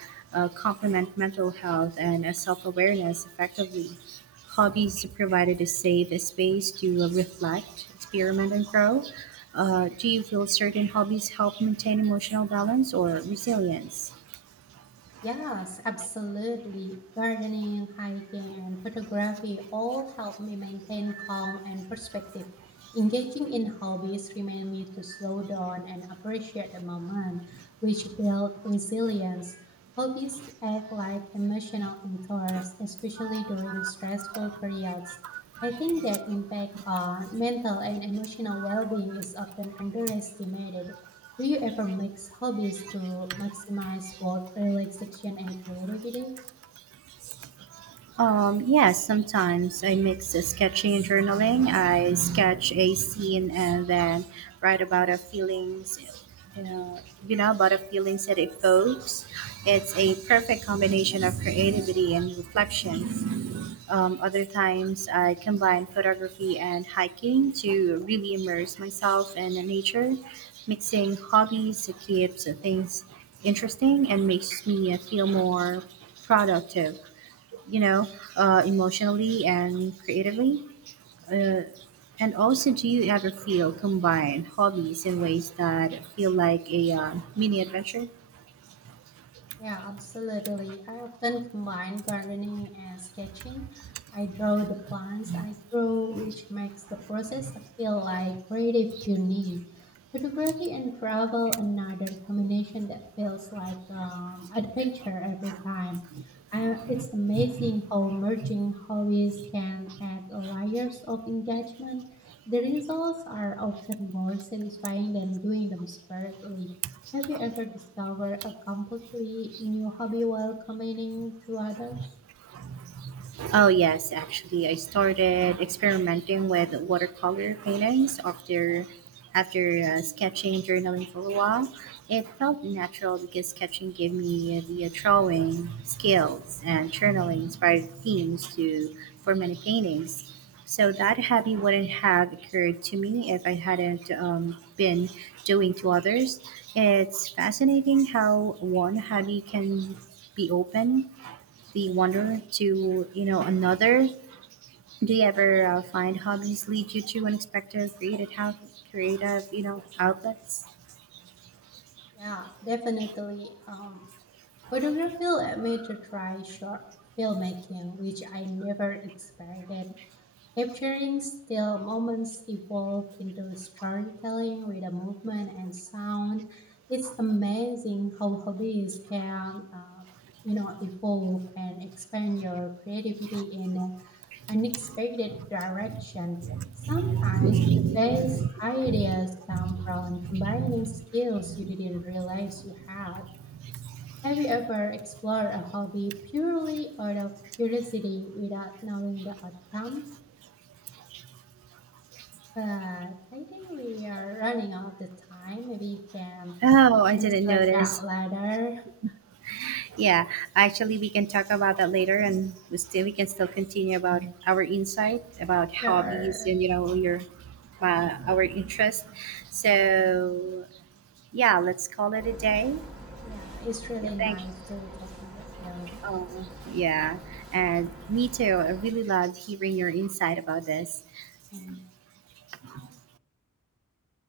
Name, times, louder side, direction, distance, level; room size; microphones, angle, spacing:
voice 1, 0.0-4.2 4.5-14.4 15.1-15.3 21.1-21.6 22.8-23.0 25.1-25.2 32.5-32.6 33.2-33.9 34.2-34.6 35.1-35.8 36.7-36.8 38.5-38.8 40.9-41.0 43.3-43.5 44.1-44.2 47.2-56.3 56.5-80.9 81.3-81.8 82.2-88.1 88.9-89.0 89.5-89.6 93.2-93.5 95.2-95.5 105.5-105.6 106.1-106.2 106.6-106.7 107.4-107.7 110.4-110.5 116.8-116.9 121.9-122.1 122.4-129.0 129.3-140.4 140.7-150.0 150.4-151.4 151.7-154.4 154.9-158.6 158.9-160.4 162.0-162.1 164.6-164.7 184.3-184.4 186.4-188.5 188.8-189.2 189.5-191.0 191.4-191.7 192.5-192.6 193.0-194.2 200.9-201.2 202.1-202.3 204.2-204.3 206.6-207.9 209.4-220.7 221.3-222.9 224.0-224.4 225.6-230.9 231.1-231.3 231.6-231.8 232.6-232.9, right 8 dB, 60° right, 0.3 m, -26 dB
voice 2, 15.2-22.1 22.3-22.4 22.9-29.6 30.0-30.3 30.6-35.1 35.6-40.9 41.4-46.3 89.6-96.7 97.1-99.6 100.1-106.0 106.5-112.0 112.5-113.7 114.0-116.7 117.1-122.1 162.2-164.1 164.7-166.8 167.2-169.1 169.4-169.9 170.6-180.0 180.4-183.9 184.5-186.4 186.9-187.6 187.9-193.2 194.2-197.3 197.6-200.1 202.6-206.5 207.2-208.8 215.8-216.5 223.2-225.9 231.5-231.8, equal, 15° left, 0.9 m, -31 dB
sound 1, 222.2-228.9, right 1 dB, ahead, 2.2 m, -44 dB
19.5 x 9.3 x 2.6 m
head